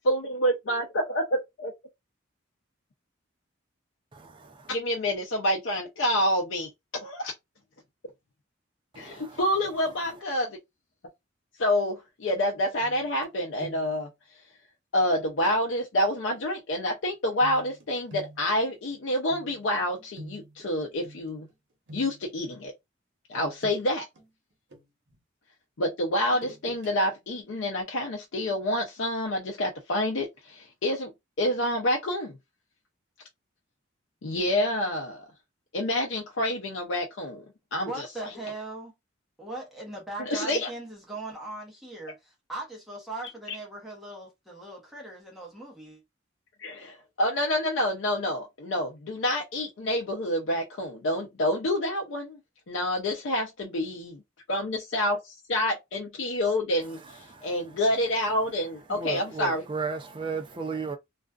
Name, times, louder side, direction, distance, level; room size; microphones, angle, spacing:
voice 1, 0.0-1.7 4.7-7.3 9.0-10.6 11.6-14.1 14.9-21.5 21.9-22.7 23.3-24.1 25.8-31.1 31.4-32.3 34.2-35.3 35.7-37.4 37.7-38.3 40.2-40.7 46.6-52.4 52.7-54.2 54.5-55.2 55.5-59.6, left 1 dB, 75° left, 0.5 m, -28 dB
voice 2, 4.1-4.7 8.9-9.4 57.3-57.8 58.9-61.0, right 4 dB, 25° right, 0.3 m, -35 dB
sound 1, 12.8-13.3 13.6-14.0 15.5-15.6 17.4-21.5 21.9-22.4 23.3-25.2 26.2-26.9 27.3-27.4, right 1 dB, 65° right, 0.9 m, -48 dB
voice 3, 37.8-38.9 39.4-46.0, right 2 dB, ahead, 0.8 m, -39 dB
2.4 x 2.3 x 2.3 m
head